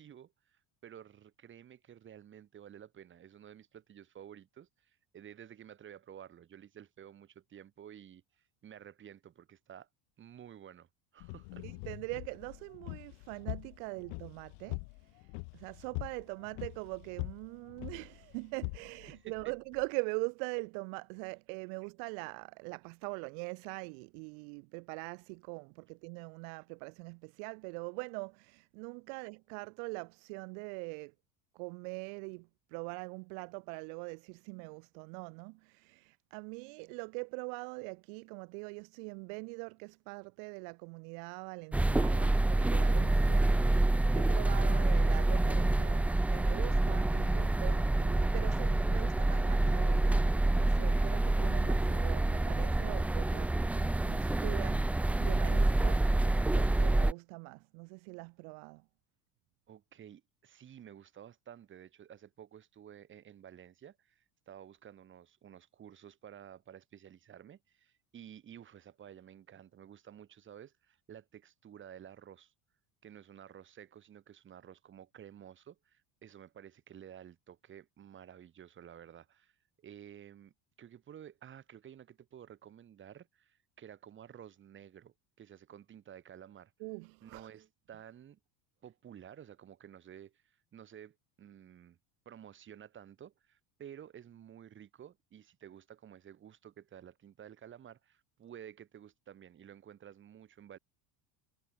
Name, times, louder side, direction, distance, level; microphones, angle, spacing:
voice 1, 0.0-8.2 8.6-9.9 10.2-11.7 19.1-19.5 59.7-72.5 73.0-79.5 79.8-86.7 87.2-88.4 88.8-92.0 92.3-100.8, right 9 dB, 25° right, 4.1 m, -53 dB
sound 1, 11.2-19.9, left 40 dB or more, 70° left, 1.1 m, -43 dB
voice 2, 11.6-14.8 15.1-15.3 15.5-31.1 31.5-50.3 50.6-58.8 86.8-87.5, right 40 dB or more, 70° right, 1.6 m, -42 dB
Mansion House - Guildhall Clock Museum, 41.7-57.1, right 2 dB, 5° right, 0.5 m, -27 dB
cardioid pair, 175°, 45 cm